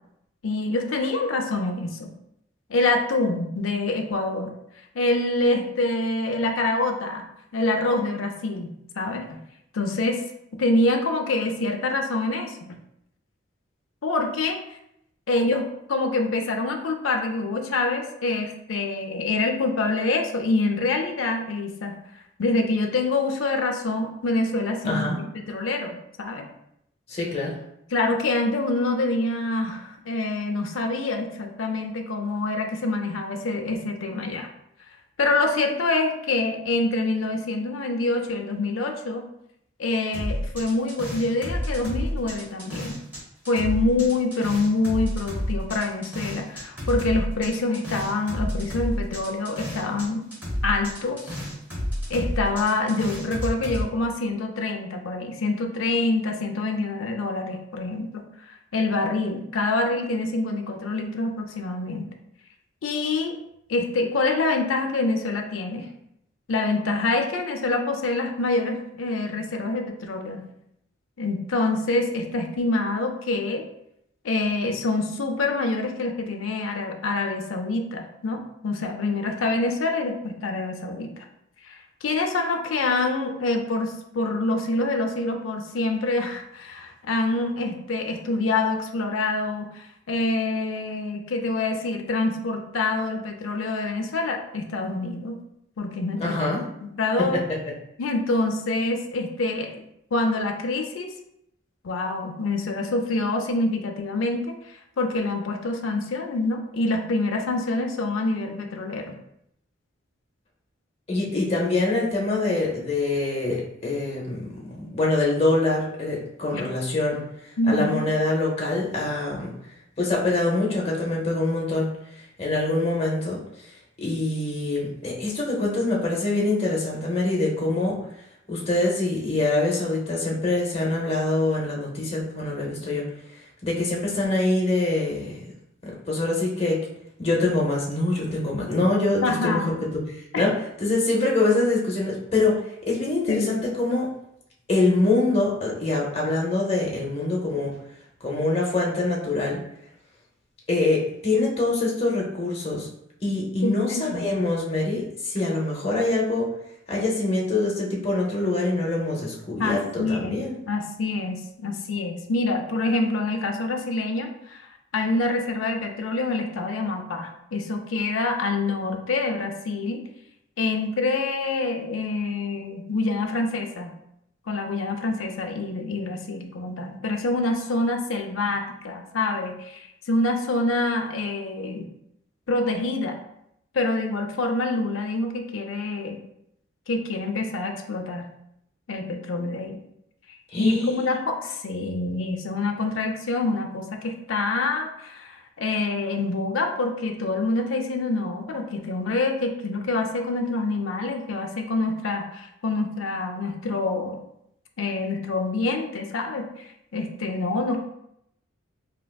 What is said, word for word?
Y ellos tenían razón en eso. El atún de Ecuador, el, este, la caragota, el arroz de Brasil, ¿sabes? Entonces, tenían como que cierta razón en eso. Porque ellos como que empezaron a culpar de que Hugo Chávez este, era el culpable de eso. Y en realidad, Elisa, desde que yo tengo uso de razón, Venezuela ha sido un país Ajá. petrolero, ¿sabes? Sí, claro. Claro que antes uno no tenía, eh, no sabía exactamente cómo era que se manejaba ese, ese tema ya. Pero lo cierto es que entre mil novecientos noventa y ocho y el dos mil ocho eh, fue muy, bu- yo diría que dos mil nueve también, fue muy, pero muy productivo para Venezuela, porque los precios estaban, los precios del petróleo estaban altos. Estaba, yo recuerdo que llegó como a ciento treinta por ahí, ciento treinta, ciento veintinueve dólares, por ejemplo, el barril. Cada barril tiene cincuenta y cuatro litros aproximadamente. Y este, ¿cuál es la ventaja que Venezuela tiene? La ventaja es que Venezuela posee las mayores eh, reservas de petróleo. Entonces, está estimado que eh, son súper mayores que las que tiene Ara- Arabia Saudita, ¿no? O sea, primero está Venezuela y después está Arabia Saudita. ¿Quiénes son los que han, eh, por, por los siglos de los siglos, por siempre han este, estudiado, explorado, eh, ¿qué te voy a decir? Transportado el petróleo de Venezuela? Estados Unidos, porque es nuestro Ajá. comprador. Entonces, este, cuando la crisis, wow, Venezuela sufrió significativamente porque le han puesto sanciones, ¿no? Y las primeras sanciones son a nivel petrolero. Y, y también el tema de, de, eh, bueno, del dólar eh, con relación a la Ujú. moneda local, ah, pues ha pegado mucho, acá también pegó un montón en algún momento. Y eh, esto que cuentas me parece bien interesante, Mary, de cómo ustedes y, y Arabia Saudita siempre se han hablado en las noticias, bueno, lo he visto yo, de que siempre están ahí de, pues ahora sí que yo tengo más, no, yo tengo más, no, yo, yo estoy mejor Ajá. que tú, ¿no? Entonces siempre con esas discusiones, pero es bien interesante cómo el mundo, y hab- hablando del mundo como, como una fuente natural, eh, tiene todos estos recursos y, y no sabemos, Mary, si a lo mejor hay algo, hay yacimientos de este tipo en otro lugar y no lo hemos descubierto Así es, también. así es, así es. Mira, por ejemplo, en el caso brasileño, hay una reserva de petróleo en el estado de Amapá. Eso queda al norte de Brasil, entre eh, Guyana Francesa, con la Guyana Francesa y, y Brasil como tal. Pero eso es una zona selvática, ¿sabes? Es una zona eh, protegida. Pero de igual forma, Lula dijo que quiere, que quiere empezar a explotar el petróleo de ahí. Y es como una cosa, sí, eso es una contradicción, una cosa que está eh, en boga porque todo el mundo está diciendo, no, pero que este hombre, ¿qué, qué es lo que va a hacer con nuestros animales? ¿Qué va a hacer con nuestra, con nuestra, nuestro, eh, nuestro ambiente, ¿sabes? Este, no, no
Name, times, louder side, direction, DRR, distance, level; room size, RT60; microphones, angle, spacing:
voice 1, 0.4-2.1 2.7-4.5 5.0-7.2 7.5-9.4 9.7-10.2 10.5-12.8 14.0-14.6 15.3-22.0 22.4-25.1 25.4-26.5 27.9-34.5 35.2-39.2 39.8-43.0 43.5-50.3 50.6-51.2 52.1-58.2 58.7-62.1 62.8-63.4 63.7-65.9 66.5-70.5 71.2-73.6 74.2-81.1 81.7-95.4 95.8-96.4 96.8-97.4 98.0-101.1 101.8-104.6 105.0-109.1 116.5-116.6 117.6-118.0 139.2-139.7 140.3-140.4 143.3-143.6 153.6-154.4 159.6-160.4 160.7-164.6 164.9-170.0 170.6-174.0 174.5-181.9 182.5-183.1 183.7-186.2 186.9-188.3 188.9-189.8 190.6-204.2 204.8-207.8, left 2 dB, 80° left, 4 dB, 0.4 m, -26 dB
voice 2, 24.8-25.2 27.1-27.5 96.2-96.6 111.1-117.2 117.7-119.5 120.0-121.9 122.2-123.7 124.0-128.0 128.5-133.0 133.6-135.3 135.8-136.8 137.2-139.7 140.1-142.6 142.9-144.1 144.7-147.8 148.2-149.6 150.7-152.9 153.2-156.5 156.9-160.5 190.5-191.0, left 2 dB, 30° left, -2 dB, 0.7 m, -24 dB
sound 1, 40.1-43.2 43.5-50.1 50.3-53.8, equal, 10° right, 1.0 m, -30 dB
3.4 x 2.8 x 2.2 m, 0.77 s
head